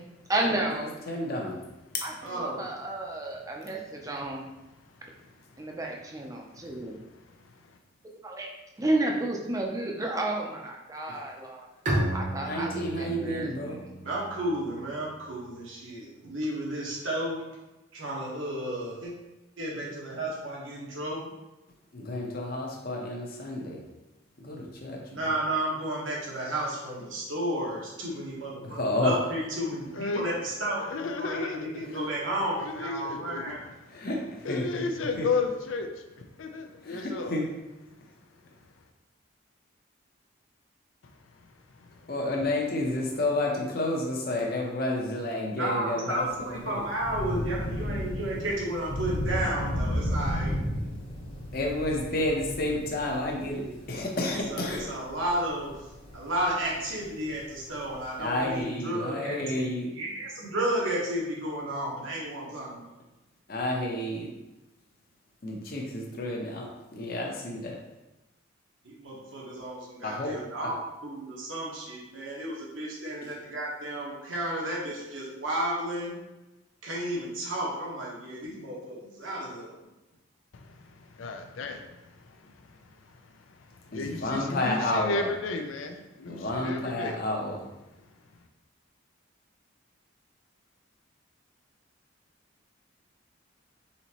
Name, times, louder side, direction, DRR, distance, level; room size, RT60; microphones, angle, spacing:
voice 1, 0.3-1.0 2.0-4.5 5.6-6.9 8.2-8.5 8.8-11.7 12.1-14.0, right 2 dB, 15° right, 0 dB, 0.6 m, -32 dB
voice 2, 1.1-1.6 1.9-2.0 12.4-13.8 21.9-23.8 24.4-25.0 28.6-29.1 33.9-34.8 35.2-35.3 36.8-37.5 42.1-46.3 46.5-46.8 51.5-54.9 58.2-59.9 63.5-64.3 65.4-67.8 70.0-70.7 73.2-73.3 83.9-85.3 86.3-87.7, left 1 dB, 50° left, 0 dB, 0.8 m, -30 dB
voice 3, 2.2-2.7 14.0-17.4 17.9-19.1 19.6-21.3 25.1-33.6 45.5-50.5 54.3-55.7 56.1-62.9 68.8-76.2 76.8-79.7, right 1 dB, 80° right, -4 dB, 1.3 m, -33 dB
voice 4, 5.1-5.7 6.4-7.8 29.9-30.3 30.9-32.1 32.6-33.6 33.8-34.1 34.4-37.4 38.5-38.6 41.0-42.1 80.5-87.2 88.0-88.1, left 3 dB, 80° left, 5 dB, 0.5 m, -35 dB
Bowed string instrument, 11.9-15.4, right 1 dB, 40° right, 0.9 m, -33 dB
Thunder / Rain, 46.2-58.6, equal, 30° left, 1.0 m, -34 dB
4.3 x 4.0 x 3.0 m, 1.0 s
head